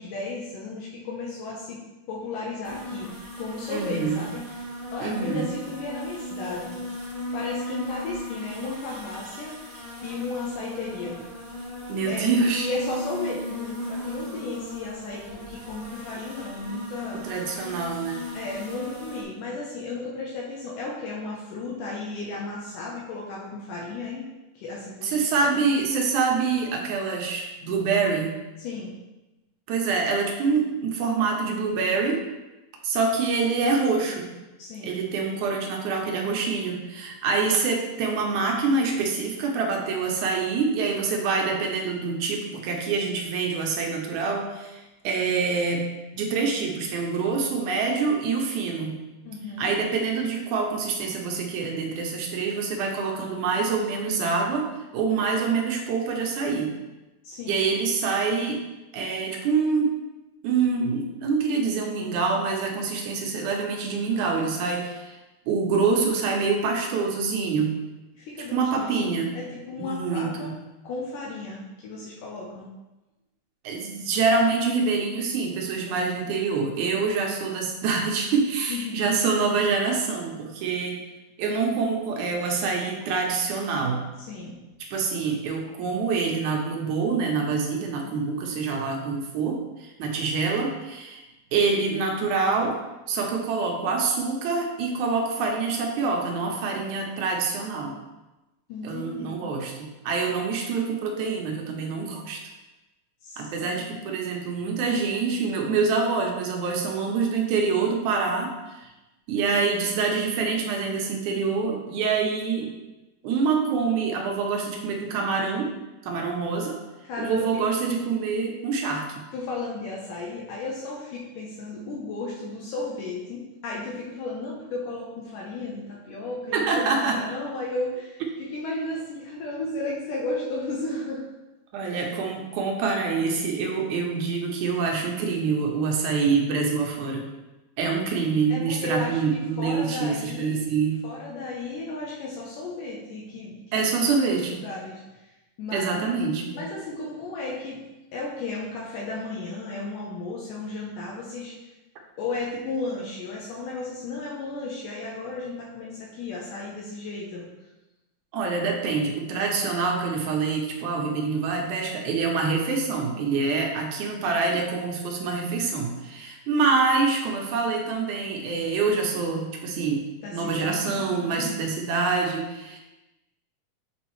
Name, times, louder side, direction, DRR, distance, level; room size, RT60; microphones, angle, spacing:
voice 1, 0.0-1.8 2.1-4.7 4.9-6.8 7.3-9.6 10.0-11.2 12.0-12.3 12.6-17.2 18.3-24.2 24.6-25.5 28.6-28.9 34.6-35.0 49.2-49.7 57.2-57.6 68.1-70.5 70.8-72.7 78.7-79.0 84.2-84.6 98.7-99.4 103.2-104.0 117.0-117.5 119.3-131.2 131.9-132.1 138.5-140.6 141.0-143.6 144.5-145.0 145.6-146.1 146.5-147.8 148.1-151.5 152.2-157.5 170.2-171.5, left 3 dB, 75° left, -4 dB, 2.3 m, -34 dB
sound 1, 2.6-19.2, left 1 dB, 35° right, 1.4 m, -37 dB
voice 2, 3.7-4.3 5.0-5.5 11.9-12.7 17.2-18.3 25.0-28.4 29.7-32.2 32.8-34.3 34.8-49.0 49.6-56.8 57.5-58.6 58.9-59.9 60.4-65.2 65.5-67.8 68.5-69.4 69.8-70.6 73.6-81.0 81.4-84.0 84.9-91.2 91.5-92.8 93.1-98.0 98.8-102.4 103.4-108.9 109.3-112.8 113.2-115.7 116.0-116.8 117.2-119.1 126.5-127.2 131.7-137.3 137.8-141.0 143.7-144.7 145.7-146.6 158.3-170.0 170.3-172.8, right 4 dB, 75° right, 1 dB, 2.1 m, -26 dB
6.3 x 5.0 x 3.1 m, 1.0 s
omnidirectional pair, 3.8 m